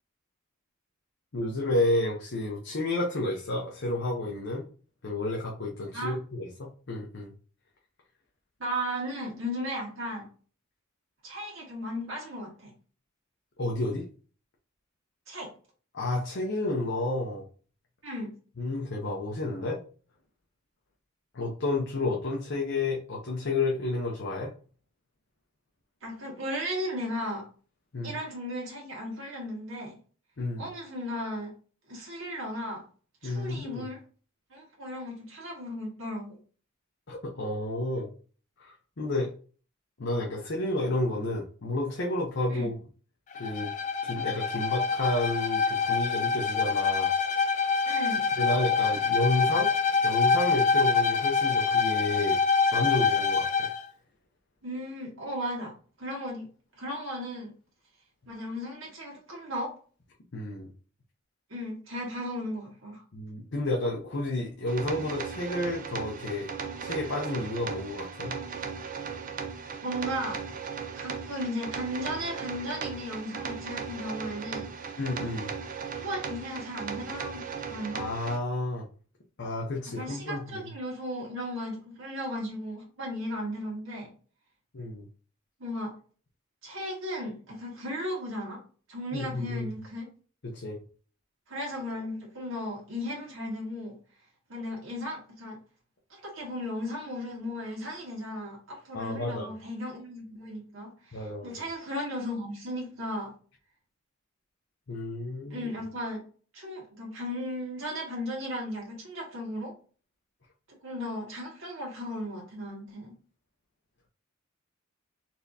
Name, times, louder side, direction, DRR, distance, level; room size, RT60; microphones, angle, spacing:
voice 1, 1.3-4.7 5.0-7.3 13.6-14.1 15.9-17.5 18.6-19.8 21.3-24.5 27.9-28.2 30.4-30.7 33.2-33.9 37.1-38.1 38.6-39.3 40.0-42.8 43.4-43.7 44.0-47.6 48.4-49.7 50.0-52.4 52.7-53.7 60.3-60.7 63.1-66.5 66.8-68.4 75.0-75.5 77.9-78.9 79.4-80.7 84.7-85.1 89.1-89.7 90.4-90.8 98.9-99.5 101.1-101.6 104.9-105.7, left 2 dB, 60° left, -2 dB, 0.8 m, -31 dB
voice 2, 8.6-10.3 11.2-12.7 15.3-15.5 18.0-18.3 26.0-27.5 28.0-30.0 30.6-31.5 31.9-32.8 33.2-34.0 34.5-36.4 42.5-42.7 47.9-48.2 54.6-55.7 56.0-56.5 56.8-57.5 58.3-59.7 61.5-63.0 69.8-70.4 70.9-74.7 75.9-77.4 77.7-78.0 80.0-84.1 85.6-85.9 86.6-88.6 88.9-90.1 91.5-94.0 94.5-95.6 96.1-103.3 105.5-106.2 106.5-109.7 110.8-113.1, equal, 70° right, -3 dB, 2.0 m, -35 dB
Bowed string instrument, 43.3-53.8, left 5 dB, 35° left, 0.4 m, -26 dB
sound 1, 64.7-78.4, right 6 dB, 40° right, 0.5 m, -37 dB
4.3 x 3.4 x 2.7 m, 0.40 s
head